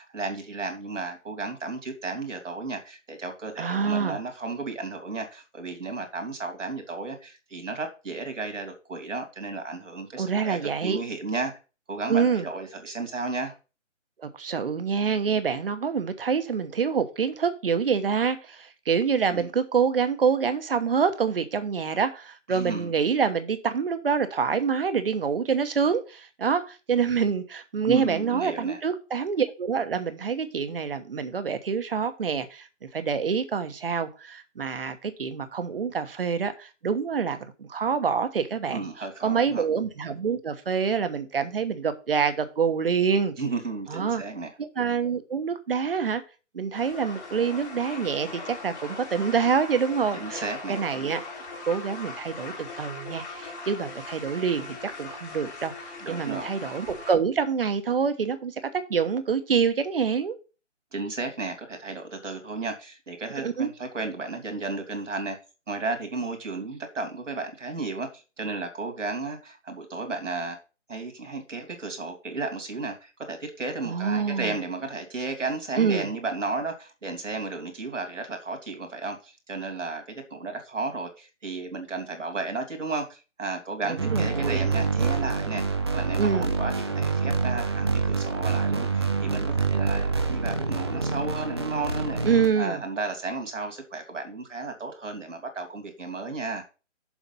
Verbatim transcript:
Làm gì thì làm nhưng mà cố gắng tắm trước tám giờ tối nha, để cho cơ thể của mình á, À, nó không có bị ảnh hưởng nha. Bởi vì nếu mà tắm sau tám giờ tối á, thì nó rất dễ để gây ra đột quỵ đó, cho nên là ảnh hưởng cái ồ, sức ra là khỏe cực kỳ vậy. nguy hiểm nha. Cố gắng bạn thay Ừm, đổi thử xem sao nha. thực sự nha, nghe bạn nói mình mới thấy sao mình thiếu hụt kiến thức dữ vậy ta? Kiểu như là, mình Ừm. cứ cố gắng, cố gắng xong hết công việc trong nhà đó, rồi mình nghĩ là mình đi tắm lúc đó rồi thoải mái rồi đi ngủ cho nó sướng. Đó, cho nên mình nghe bạn Ừm, mình nói là hiểu tắm nè. trước tám giờ á, là mình thấy cái chuyện này là mình có vẻ thiếu sót nè, mình phải để ý coi làm sao. Mà cái chuyện mà không uống cà phê đó, đúng á là cũng khó bỏ thiệt các bạn. Ừm, hơi Có khó mấy ha. bữa mình hổng uống cà phê á là mình cảm thấy mình gật gà gật gù liền. Chính Đó, xác nè. nhưng mà uống nước đá hả? Mình thấy là một ly nước đá nhẹ thì chắc là cũng có tỉnh táo chứ, đúng hông? Chính xác Cái nè. này á, cố gắng mình thay đổi từ từ nha, chứ mà phải thay đổi liền thì chắc cũng không được đâu. Nhưng Đúng mà mình rồi. thay đổi một cử trong ngày thôi thì nó cũng sẽ có tác dụng, cử chiều chẳng hạn. Chính xác nè, có thể thay đổi từ từ thôi nha, để cái thói Ừm, ừm. quen thói quen của bạn nó dần dần được hình thành nè. Ngoài ra thì cái môi trường cũng tác động đối với bạn khá nhiều á, cho nên là cố gắng á, à, buổi tối bạn, à, hãy hãy kéo cái cửa sổ kỹ lại một xíu nè, có thể thiết kế thêm một cái cái rèm Ồ! để mà có thể che cái ánh sáng Ừm, đèn như bạn nói đó, đèn xe ngoài đường nó chiếu vào thì rất là khó chịu mà, phải không? Cho nên là cái giấc ngủ nó đã khó rồi, thì mình cần phải bảo vệ nó chứ, đúng không? À, cố gắng thiết đúng kế cái rồi. rèm nha, che lại nè, hoặc là nếu mà ồn Ừm, quá thì có thể khép, a, hẳn cái cửa sổ lại luôn, thì mình có thể là đi vào giấc ngủ nó sâu hơn nè, nó ngon hơn nè. À, ừm. thành ra là sáng hôm sau sức khỏe của bạn cũng khá là tốt hơn để mà bắt đầu công việc ngày mới nha.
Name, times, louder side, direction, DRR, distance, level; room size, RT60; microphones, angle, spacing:
voice 1, 0.0-11.5 11.9-13.5 19.3-19.5 22.5-22.9 27.8-28.8 38.7-39.6 43.4-44.5 50.1-50.8 56.0-56.5 60.9-65.4 65.7-70.6 70.9-92.2 92.6-96.6, right 3 dB, 80° right, 5 dB, 2.8 m, -33 dB
voice 2, 3.6-4.2 10.2-11.0 12.1-12.5 14.2-32.7 32.9-43.3 43.9-44.2 44.6-46.2 46.5-50.4 50.7-51.2 51.6-55.7 56.0-58.5 58.9-60.4 63.4-63.7 73.8-74.6 75.8-76.1 83.8-84.7 86.2-86.5 92.2-92.8, right 6 dB, 50° right, 10 dB, 1.2 m, -26 dB
sound 1, 46.7-57.1, left 3 dB, 60° left, 3.6 m, -40 dB
sound 2, 84.0-92.5, right 4 dB, 20° right, 0.6 m, -26 dB
7.2 x 5.0 x 5.7 m, 0.32 s
hypercardioid pair, 160°, 37 cm